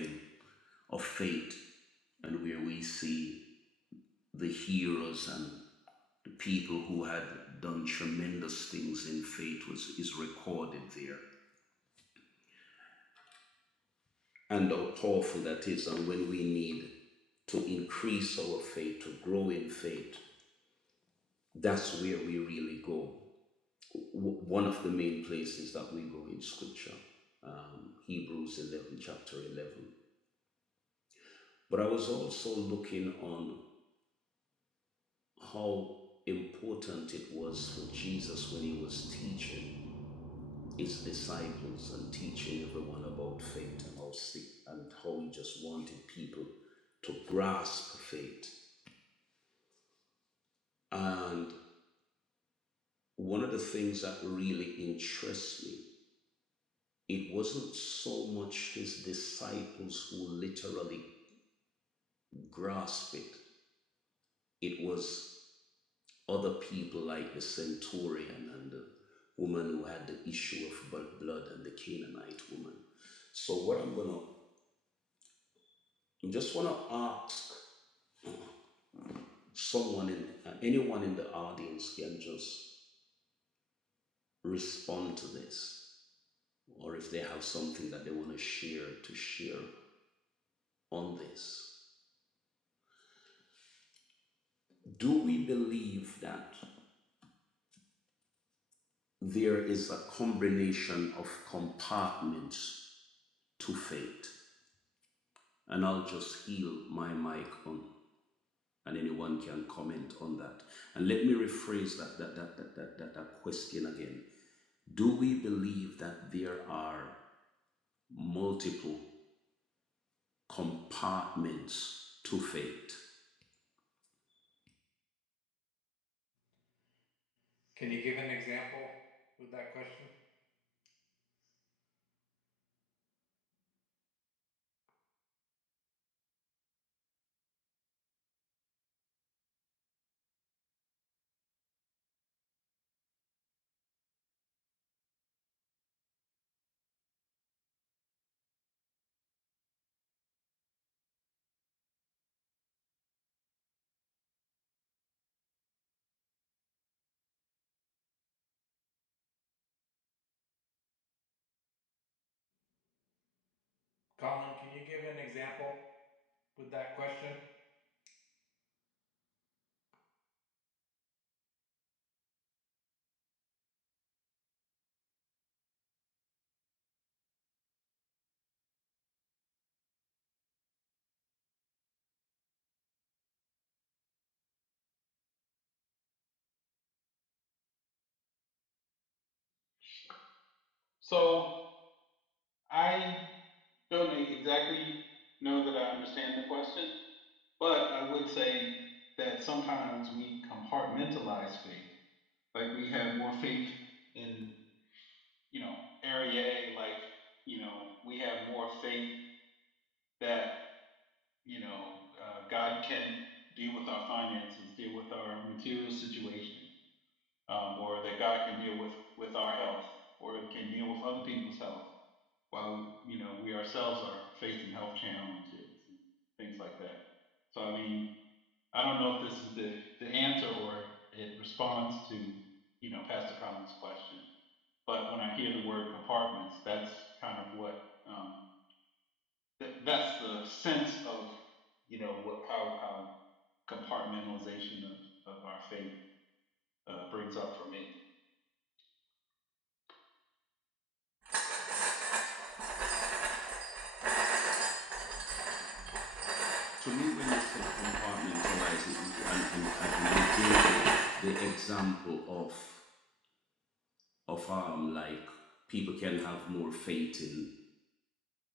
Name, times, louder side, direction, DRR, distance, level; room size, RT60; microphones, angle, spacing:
voice 1, 0.0-1.4 2.2-3.4 4.3-5.6 6.2-11.2 12.5-13.4 14.5-16.9 17.5-20.2 21.5-23.1 23.9-27.0 27.4-29.9 31.2-33.6 35.4-35.9 36.3-39.7 40.8-46.5 47.0-48.5 50.9-51.6 53.2-55.8 57.1-61.0 62.3-63.2 64.6-65.3 66.3-68.9 69.4-74.2 76.2-77.6 78.2-78.5 78.9-79.2 79.5-82.6 84.4-85.8 86.7-89.7 90.9-91.7 93.2-93.8 94.8-96.7 99.2-102.8 103.6-104.3 105.7-107.8 108.9-114.2 114.9-117.1 118.1-119.0 120.5-122.0 122.2-123.0 256.8-260.9 261.2-262.8 264.3-265.4 265.7-267.5, left 3 dB, 20° left, 2 dB, 0.7 m, -38 dB
sound 1, 37.4-43.8, right 2 dB, 85° left, 1.6 m, -46 dB
voice 2, 127.8-128.9 129.4-130.1 164.2-165.7 166.6-167.3, left 5 dB, 65° left, -1 dB, 0.7 m, -41 dB
voice 3, 191.0-191.4 192.7-193.2 193.9-194.9 195.4-196.9 197.6-198.7 199.2-201.8 202.5-203.7 204.1-204.5 204.9-205.1 205.5-205.8 206.0-207.1 207.5-209.1 210.2-210.5 211.5-213.2 213.6-216.6 217.5-218.9 219.2-219.9 220.2-221.8 222.5-226.0 226.4-227.0 227.5-228.0 228.7-230.8 231.1-232.4 232.8-234.2 234.9-237.7 238.1-238.4 239.6-241.4 241.9-243.1 243.7-245.0 245.3-245.9 246.9-247.9, left 3 dB, 50° left, 2 dB, 1.1 m, -37 dB
sound 2, 251.3-261.8, right 3 dB, 40° right, 0.8 m, -34 dB
7.3 x 3.6 x 3.7 m, 0.99 s
figure-of-eight pair, 65°, 4 cm